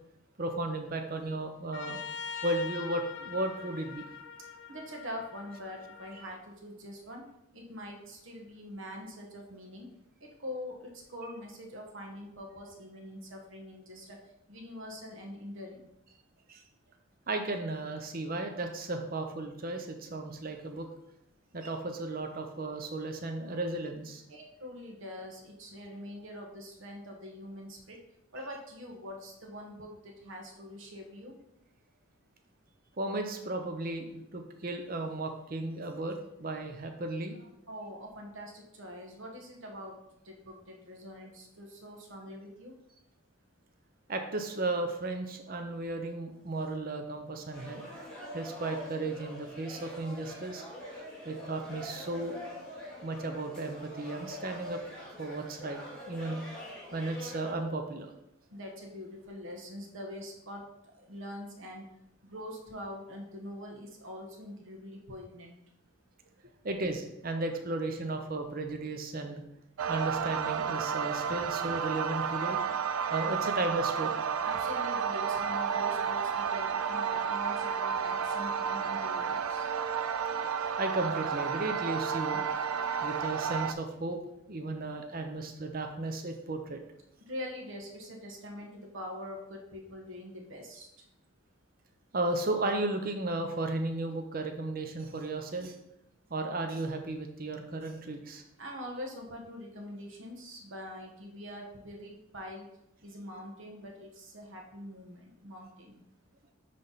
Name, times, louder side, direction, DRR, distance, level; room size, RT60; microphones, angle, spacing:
voice 1, 0.4-2.0 2.4-4.0 16.5-16.6 17.3-20.9 21.5-24.2 33.0-37.4 44.1-47.8 48.3-50.6 51.2-52.4 53.0-55.8 56.1-56.4 56.9-58.1 66.6-69.4 69.9-72.6 73.1-74.2 80.8-82.4 83.0-84.2 84.5-86.8 92.1-95.7 96.3-98.4, right 2 dB, 40° right, 5 dB, 0.7 m, -34 dB
Trumpet, 1.7-6.3, left 6 dB, 55° left, 0.7 m, -43 dB
voice 2, 4.7-7.2 7.5-9.9 10.2-14.2 14.5-15.9 20.4-20.5 24.3-28.0 28.3-31.3 37.7-40.0 40.2-42.7 45.5-45.7 58.5-60.6 60.9-61.8 62.2-65.6 68.0-68.1 69.2-69.3 71.0-71.1 74.4-79.7 87.3-90.9 98.6-102.7 103.0-106.0, left 1 dB, 65° right, 1 dB, 1.3 m, -44 dB
sound 1, 47.5-57.5, equal, 5° left, 2.2 m, -44 dB
sound 2, 69.8-83.7, right 7 dB, 80° right, 0.4 m, -31 dB
9.6 x 3.4 x 4.0 m, 0.82 s
head